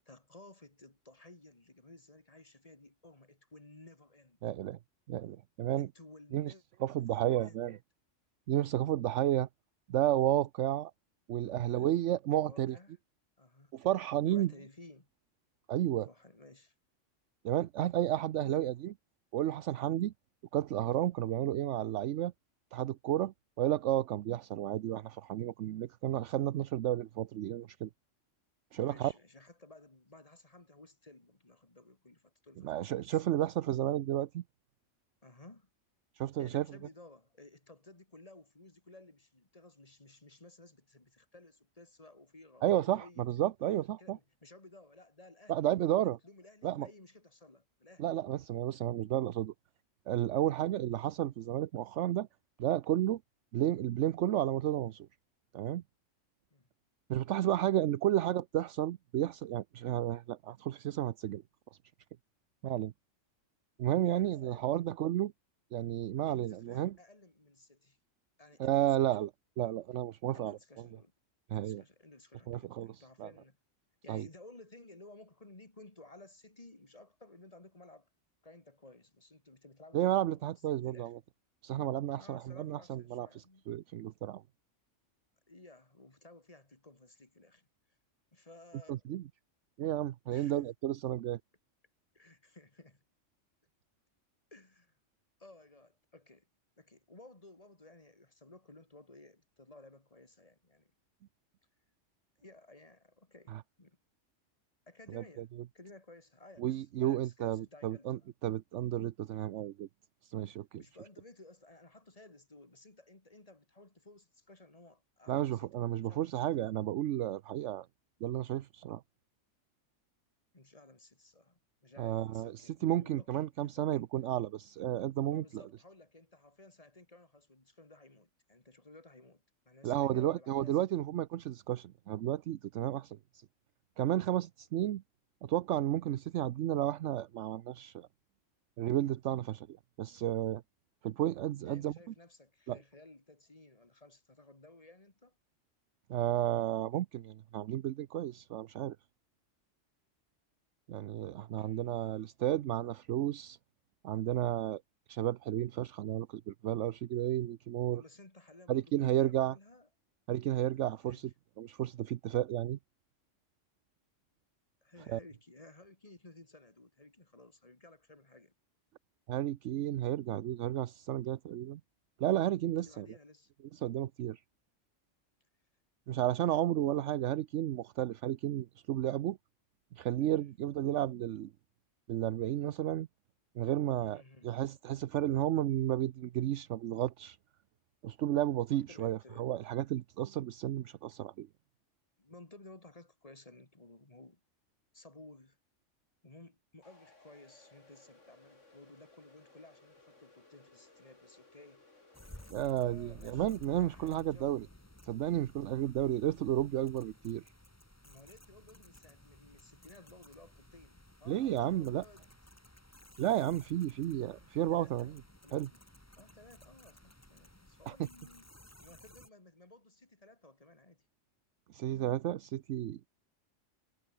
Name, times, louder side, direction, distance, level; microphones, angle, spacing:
voice 1, 0.1-4.4 5.7-6.6 7.0-7.8 11.4-11.9 12.4-13.0 13.4-13.7 14.2-15.1 16.1-16.7 18.4-18.7 28.8-33.7 35.2-35.7 36.4-43.5 44.0-45.6 46.0-48.2 56.5-56.7 63.9-64.7 66.3-68.0 68.4-69.2 70.3-71.1 71.5-73.6 74.0-78.1 78.4-81.2 82.1-83.6 85.5-87.7 88.3-89.0 90.3-90.6 92.1-93.0 94.5-94.9 95.4-96.5 96.8-100.9 102.4-104.0 104.9-108.3 110.8-116.5 120.5-124.1 125.3-131.0 141.6-145.4 151.6-151.9 157.9-159.9 160.7-161.3 164.8-168.5 172.7-173.5 176.4-176.6 180.2-180.5 184.1-184.5 188.9-189.5 192.2-194.4 194.9-195.6 196.2-201.8 202.8-204.5 205.8-205.9 208.0-212.3 214.7-215.1 215.4-215.7 216.2-218.5 218.8-221.1, left 2 dB, 30° left, 2.7 m, -56 dB
voice 2, 4.4-4.8 5.1-5.9 6.3-6.5 6.8-7.8 8.5-9.5 9.9-10.9 11.3-12.8 13.7-14.5 15.7-16.1 17.4-18.7 19.3-20.1 20.5-22.3 22.7-27.9 28.7-29.1 32.6-34.4 36.2-36.6 42.6-44.2 45.5-46.2 46.6-46.9 48.0-49.5 50.1-52.3 52.6-53.2 53.5-55.1 55.5-55.8 57.1-61.4 62.6-62.9 63.8-65.3 65.7-66.9 68.6-69.3 69.6-70.6 71.5-71.8 72.5-72.9 73.2-73.3 74.1-74.3 79.9-81.2 81.6-84.4 88.9-89.2 89.8-91.4 105.1-105.2 106.6-109.9 110.2-110.8 115.3-117.9 118.2-119.0 122.0-125.6 129.8-133.4 134.0-135.0 135.4-138.1 138.8-140.6 141.0-142.0 142.7-142.8 146.1-149.0 150.9-153.6 154.0-154.8 155.1-158.0 158.7-159.6 160.3-161.2 161.6-162.8 165.1-165.2 169.3-171.8 172.2-173.1 173.8-174.4 176.1-179.4 179.9-181.5 182.1-183.1 183.6-187.4 188.0-191.5 202.5-204.7 205.0-207.4 211.3-212.0 213.2-215.1 215.5-215.7 217.9-218.0 221.7-223.0, right 13 dB, 75° right, 0.9 m, -32 dB
sound 1, 196.8-202.5, left 2 dB, 75° left, 4.4 m, -62 dB
sound 2, 202.1-219.3, left 1 dB, 10° left, 2.9 m, -57 dB
omnidirectional pair, 1.3 m